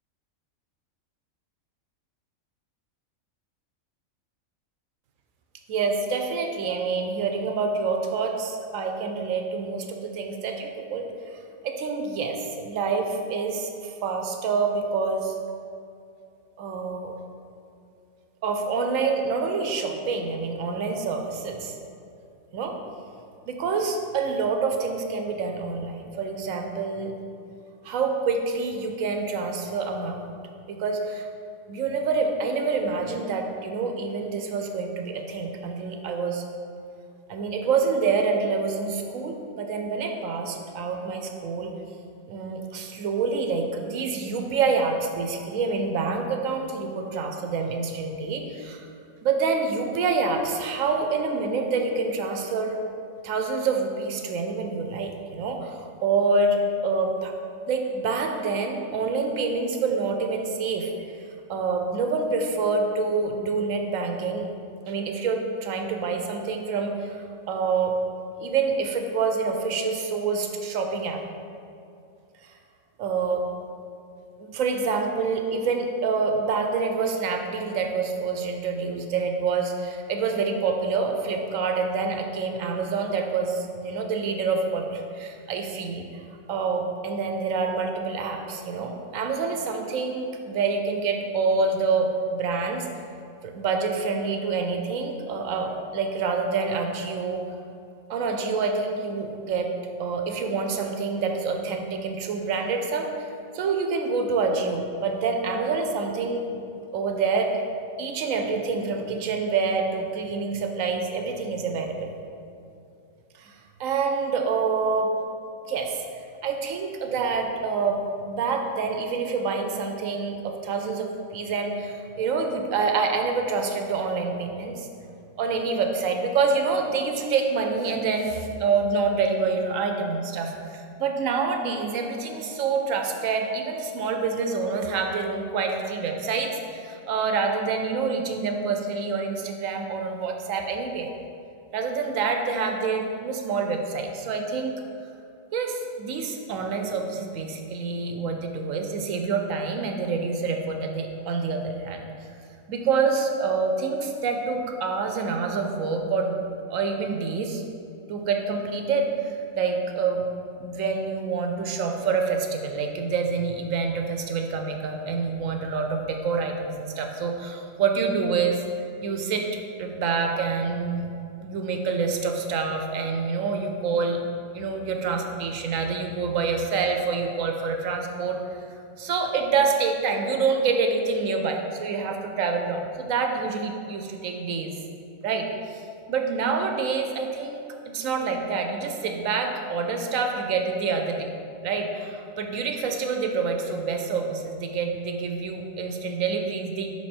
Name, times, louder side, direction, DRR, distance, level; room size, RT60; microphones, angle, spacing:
voice 1, 5.7-15.3 16.6-17.1 18.4-21.8 22.5-22.7 23.5-27.1 27.8-30.2 30.7-31.3 31.7-36.4 37.3-41.7 42.3-48.9 49.2-52.8 53.2-57.3 57.7-60.9 61.5-64.5 64.9-67.9 68.4-71.2 72.4-72.6 73.0-73.4 74.4-86.2 86.5-92.9 93.4-97.4 98.1-99.7 100.0-103.3 103.5-106.7 106.9-107.6 108.0-112.1 113.3-115.1 115.7-116.0 116.4-124.9 125.4-141.1 141.7-144.7 145.5-152.3 152.7-156.4 156.7-157.6 158.1-160.2 160.6-168.6 169.0-169.5 169.8-171.1 171.4-174.2 174.5-178.6 179.0-184.7 185.2-185.8 186.1-191.3 191.6-197.0, right 4 dB, 75° right, 4 dB, 1.0 m, -27 dB
5.8 x 4.7 x 4.3 m, 2.5 s
omnidirectional pair, 1.4 m